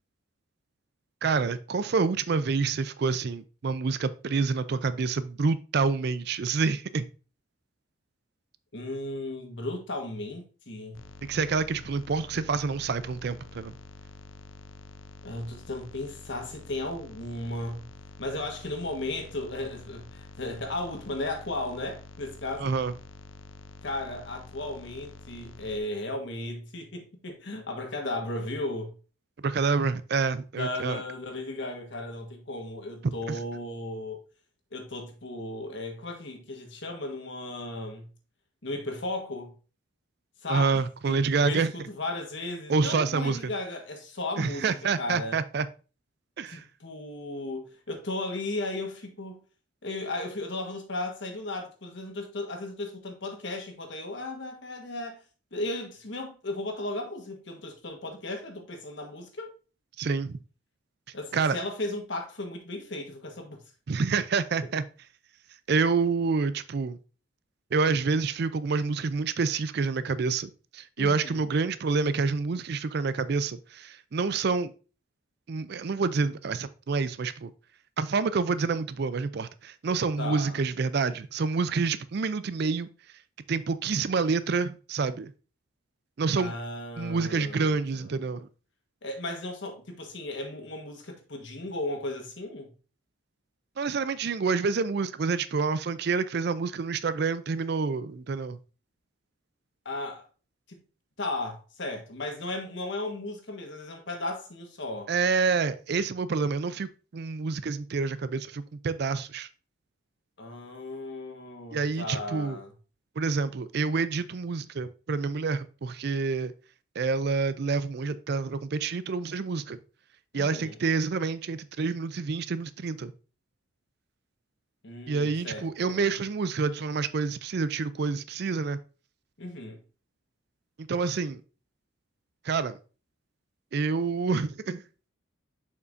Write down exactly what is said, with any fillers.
Cara, qual foi a última vez que você ficou assim, uma música presa na tua cabeça brutalmente, assim? Hum, brutalmente. Tem que ser aquela que, tipo, não importa o que você faça, não sai por um tempo, tá? Ah, eu tô tentando pensar se tem alguma. Mas eu acho que no momento. A última, né? Atual, né? Nesse caso. Aham. Cara, atualmente é realmente. Abracadabra, viu? Abracadabra. É, Da, eu, da, da Lady Gaga, cara, não tem como. Eu tô. Eu tô, tipo. É, como é que, que a gente chama? Numa. No hiperfoco? Aham, Sabe? com Lady Tipo, eu Gaga. escuto várias vezes. Ou Não só é essa com Lady música? Gaga, é só a música, cara. Tipo, eu tô ali, aí eu fico. Eu, aí eu, fico- eu tô lavando os pratos, aí do nada. Tipo, às vezes eu tô escutando, às vezes eu tô escutando podcast, enquanto aí eu. Ah, mas, cara, eu disse, meu, eu vou botar logo a música, porque eu não tô escutando podcast, né? Eu tô pensando na música. Sim. Assim, se Cara, ela fez um pacto, foi muito bem feito com essa música. eu, tipo, eu às vezes fico com algumas músicas muito específicas na minha cabeça. E eu acho que o meu Uhum. grande problema é que as músicas que ficam na minha cabeça não são. hum, Eu não vou dizer. Essa, não é isso, mas, tipo. A forma que eu vou dizer não é muito boa, mas não importa. Não são músicas Tá. de verdade. São músicas de, tipo, um minuto e meio, que tem pouquíssima letra, sabe? Não são músicas Ah. grandes, entendeu? É, mas não são, tipo assim, é uma música tipo jingle, alguma coisa assim? Não necessariamente jingle, às vezes é música, mas é tipo, é uma funkeira que fez uma música no Instagram e terminou, entendeu? Ah, tipo, tá, certo. Mas não é, não é uma música mesmo, às vezes é um pedacinho só. É, esse é o meu problema. Eu não fico com músicas inteiras na cabeça, eu fico com pedaços. E Ah, aí, tipo, tá. por exemplo, eu edito música pra minha mulher, porque ela leva um monte de atleta pra competir e todo mundo precisa de música. E elas têm que Sim. ter exatamente entre três minutos e vinte e três minutos e trinta. E Hum, aí, tipo, eu certo. mexo as músicas, eu adiciono mais coisas se precisa, eu tiro coisas se precisa, né? Uhum. Então, assim, cara, eu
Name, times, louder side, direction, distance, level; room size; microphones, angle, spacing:
voice 1, 1.2-7.0 11.3-13.7 22.6-22.9 29.4-31.0 33.3-33.4 40.5-41.7 42.7-43.5 44.4-45.7 46.4-46.6 60.0-60.4 61.3-61.6 63.9-64.9 65.7-67.0 67.7-74.7 75.5-77.5 78.0-82.9 83.5-85.3 86.2-86.5 87.0-88.5 93.8-98.6 105.1-109.5 111.7-112.6 113.2-116.5 117.0-119.8 120.3-123.1 125.1-128.8 130.8-131.4 132.4-132.8 133.7-134.8, right 4 dB, 50° right, 0.4 m, -28 dB
voice 2, 8.7-11.0 15.2-17.9 18.2-22.7 23.8-28.9 30.6-34.2 34.7-38.1 38.6-39.5 40.4-45.4 46.5-49.4 49.8-55.2 55.5-59.5 61.1-63.6 71.0-71.4 80.2-80.6 86.4-88.3 89.0-92.7 99.8-100.3 100.7-100.8 101.2-105.1 110.4-112.7 120.3-120.8 124.8-126.0 129.4-129.8, left 2 dB, 60° left, 1.4 m, -35 dB
sound 1, 10.9-25.8, left 3 dB, 75° left, 0.5 m, -48 dB
6.7 x 5.6 x 2.6 m
head